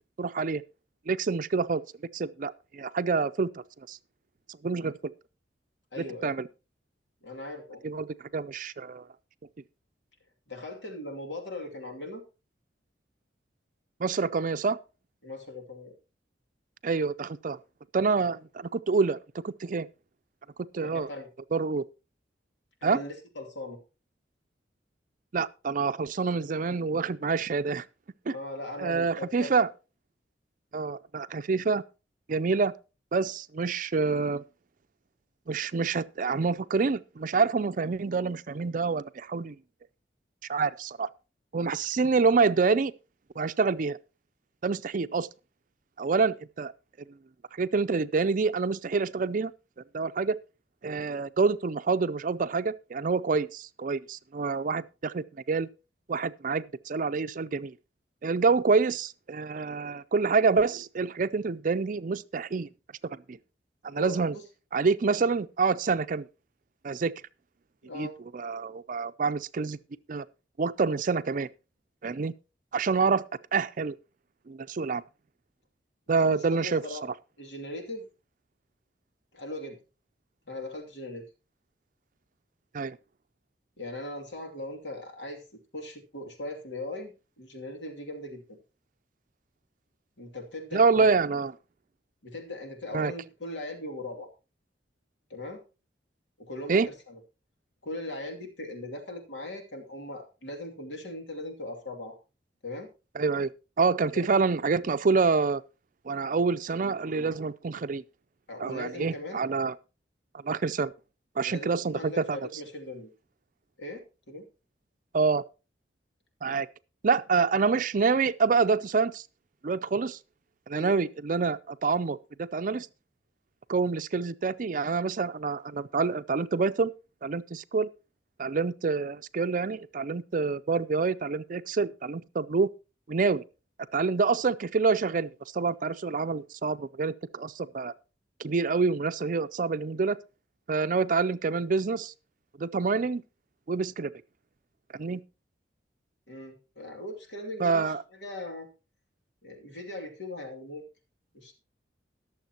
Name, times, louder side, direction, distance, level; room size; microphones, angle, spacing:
voice 1, 0.2-0.6 1.1-1.8 2.1-4.0 4.6-5.1 6.0-6.5 7.8-9.1 14.0-14.8 16.8-17.6 17.9-19.2 19.4-19.9 20.7-21.1 21.5-21.8 22.8-23.0 25.3-27.8 28.3-28.4 28.8-29.7 30.7-31.8 32.3-32.7 33.1-34.4 35.5-39.6 40.5-41.1 41.5-42.9 43.4-44.0 44.6-45.3 46.0-46.7 47.5-49.5 49.9-50.4 50.8-55.7 56.1-57.7 58.2-62.7 63.0-63.4 63.8-64.3 64.7-66.3 66.8-67.1 67.9-68.1 68.3-69.8 70.1-70.3 70.6-71.5 72.0-72.3 72.7-73.2 73.5-73.9 74.5-75.0 76.1-76.8 82.7-83.0 90.7-91.5 92.9-93.1 96.7-96.9 103.2-103.5 103.8-105.6 106.1-108.0 108.6-109.7 110.4-110.9 111.4-112.4 115.1-115.4 116.4-116.7 117.0-119.2 119.6-120.2 120.7-122.9 123.7-126.9 127.2-127.9 128.4-132.7 133.1-133.4 133.9-137.9 138.4-140.2 140.7-142.1 142.6-143.2 143.7-144.1 144.9-145.2 147.6-148.0, right 4 dB, 45° right, 0.4 m, -27 dB
voice 2, 5.9-6.3 7.2-7.8 10.5-12.2 15.2-15.9 20.8-21.3 22.8-23.8 28.3-29.6 63.9-64.4 67.8-68.1 76.1-77.0 77.4-78.0 79.3-79.8 80.5-81.2 83.8-85.4 85.7-88.6 90.2-91.1 92.2-94.3 95.3-95.6 96.4-97.2 97.8-102.1 102.6-102.9 104.1-104.2 108.5-109.4 111.4-113.1 113.8-114.4 120.7-121.0 146.3-147.8 148.2-148.7 149.4-150.8 151.3-151.5, left 1 dB, 90° left, 2.7 m, -39 dB
21.0 x 7.1 x 2.9 m
head